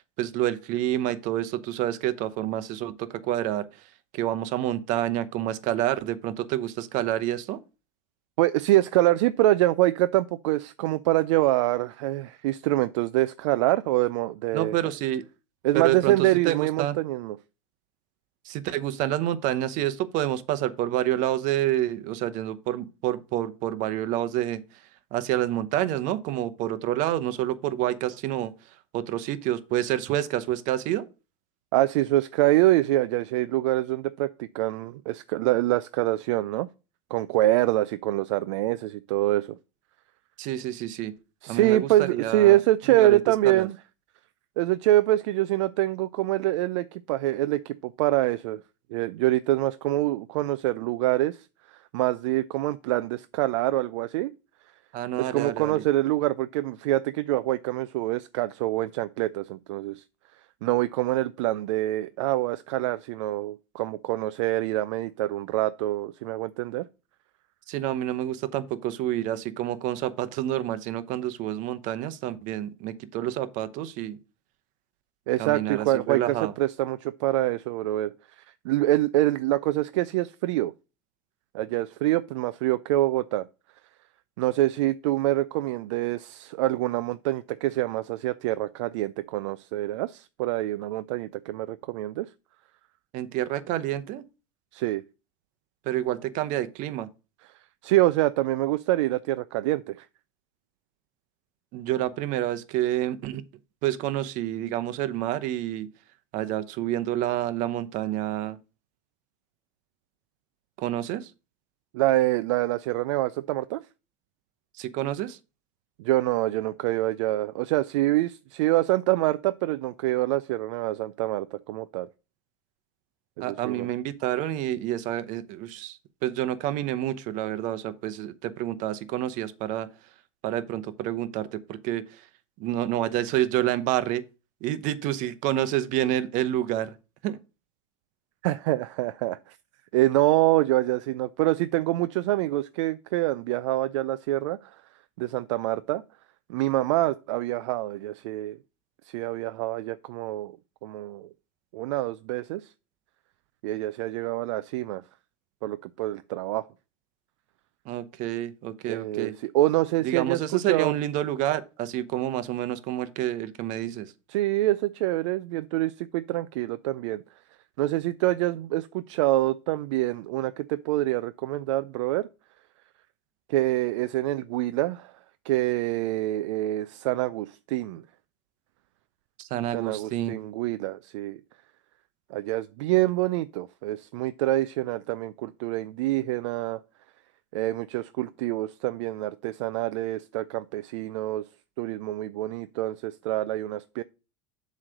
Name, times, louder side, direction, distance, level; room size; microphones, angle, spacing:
voice 1, 0.2-3.7 4.1-7.6 14.5-15.2 15.7-16.1 16.4-17.0 18.5-24.6 25.1-28.5 28.9-31.1 40.4-41.1 41.5-42.6 42.9-43.7 54.9-55.7 67.7-74.2 75.4-76.5 93.1-94.2 95.9-97.1 101.7-103.4 103.8-105.9 106.3-108.6 110.8-111.3 114.8-115.4 123.4-129.9 130.4-132.0 132.6-134.2 134.6-136.9 137.2-137.4 157.9-159.3 160.0-164.1 179.4-180.4, right 13 dB, 55° right, 0.8 m, -28 dB
voice 2, 8.4-14.8 15.6-17.4 31.7-36.7 37.1-39.6 41.4-43.8 44.6-48.6 48.9-51.4 51.9-54.3 55.2-60.0 60.6-66.9 75.3-80.7 81.5-83.4 84.4-92.3 94.7-95.0 97.8-100.1 111.9-113.8 116.0-122.1 123.4-123.9 138.4-139.6 139.9-144.7 145.2-146.0 146.5-148.6 149.1-150.6 150.8-151.3 151.7-152.7 153.6-155.0 155.6-156.6 158.9-160.9 164.3-167.2 167.8-172.3 173.5-175.1 175.4-178.0 179.7-181.4 182.3-186.8 187.5-191.4 191.8-194.0, right 16 dB, 70° right, 0.4 m, -25 dB
7.5 x 3.2 x 6.3 m
hypercardioid pair, 95°, 16 cm